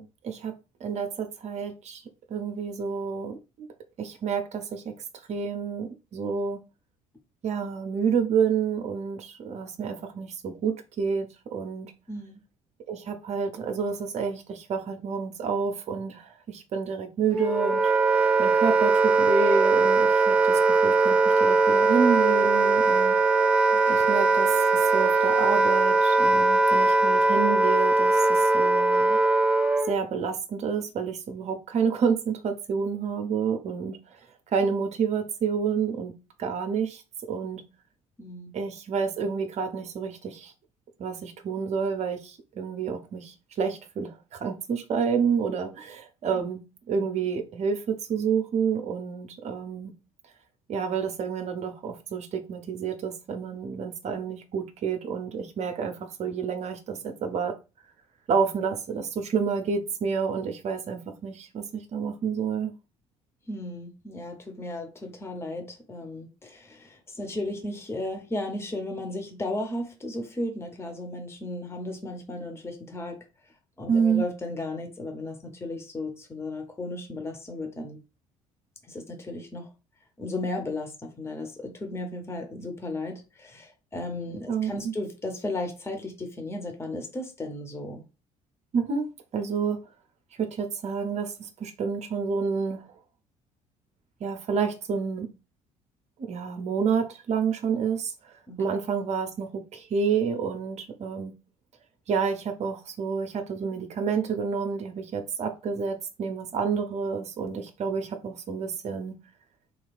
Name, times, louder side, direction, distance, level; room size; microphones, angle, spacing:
voice 1, 0.0-2.0 2.3-3.7 4.0-4.9 5.3-6.6 7.4-11.9 12.9-17.9 18.4-23.2 23.9-24.6 24.9-29.2 29.9-34.0 34.5-36.1 36.4-37.0 37.3-37.6 38.5-40.5 41.0-49.9 50.7-57.5 58.3-62.7 73.9-74.2 84.5-84.9 88.7-89.1 89.3-89.8 90.4-92.9 94.2-95.3 96.2-101.3 102.1-109.2, right 6 dB, 40° right, 0.7 m, -29 dB
voice 2, 12.1-12.4 23.9-24.1 38.2-38.6 46.4-46.5 63.5-73.2 73.8-78.0 78.9-79.7 80.2-88.0 98.5-98.6, left 2 dB, 15° left, 0.8 m, -35 dB
Wind instrument woodwind instrument, 17.3-30.0, right 3 dB, 5° right, 0.3 m, -21 dB
3.1 x 3.0 x 2.4 m
figure-of-eight pair, 55°, 18 cm